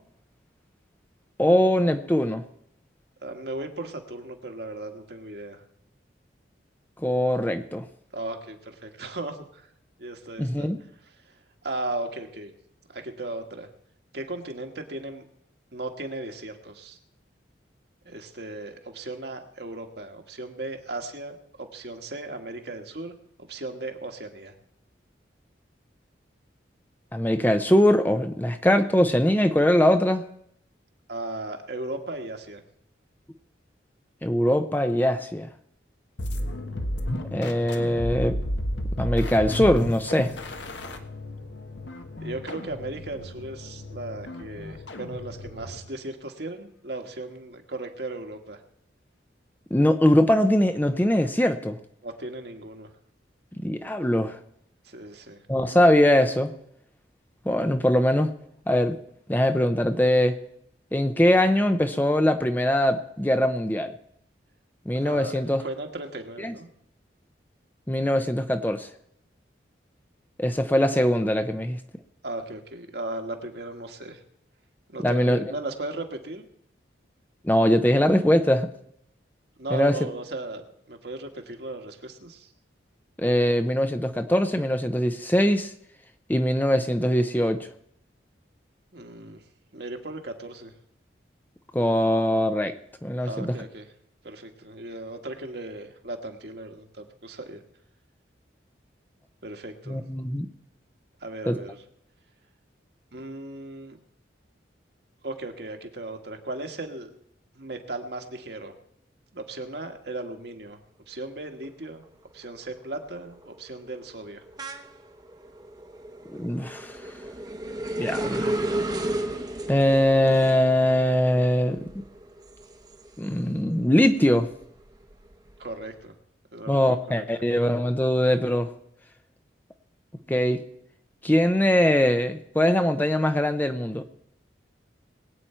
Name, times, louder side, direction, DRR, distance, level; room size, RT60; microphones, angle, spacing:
voice 1, 1.4-2.4 7.0-7.9 10.4-10.8 27.1-30.2 34.2-35.5 37.3-38.3 39.0-40.3 49.7-51.8 53.6-54.4 55.5-56.5 57.5-58.3 58.7-58.9 59.3-60.3 60.9-63.9 64.9-65.6 66.4-66.5 67.9-68.9 70.4-71.8 75.0-75.4 77.4-78.7 79.7-80.0 83.2-85.7 86.3-87.6 91.7-92.7 93.0-93.5 99.9-100.5 101.5-101.6 116.4-117.0 118.0-118.5 119.7-121.9 123.2-124.5 126.7-128.7 130.3-130.6 131.2-134.0, left 1 dB, 10° left, 8 dB, 0.6 m, -22 dB
voice 2, 3.2-5.6 8.1-9.6 10.0-10.7 11.6-12.5 12.9-13.7 14.1-15.2 15.7-17.0 18.1-23.1 23.4-24.5 31.1-32.6 36.3-36.5 42.2-48.6 52.0-52.9 54.9-55.4 65.0-66.7 72.2-74.2 74.9-76.5 79.6-82.5 88.9-89.4 89.7-90.7 93.3-93.9 94.2-97.6 99.4-100.0 101.2-101.8 103.1-104.0 105.2-107.1 107.6-108.7 109.3-110.8 111.1-112.0 112.3-114.4 125.6-126.1 126.5-127.3, right 2 dB, 60° right, 4 dB, 1.6 m, -36 dB
sound 1, 36.2-45.9, equal, 75° left, 1.4 m, -33 dB
sound 2, 111.7-112.1 112.5-123.7 124.1-125.8, right 1 dB, 20° right, 0.9 m, -34 dB
22.0 x 8.7 x 4.5 m, 0.73 s
head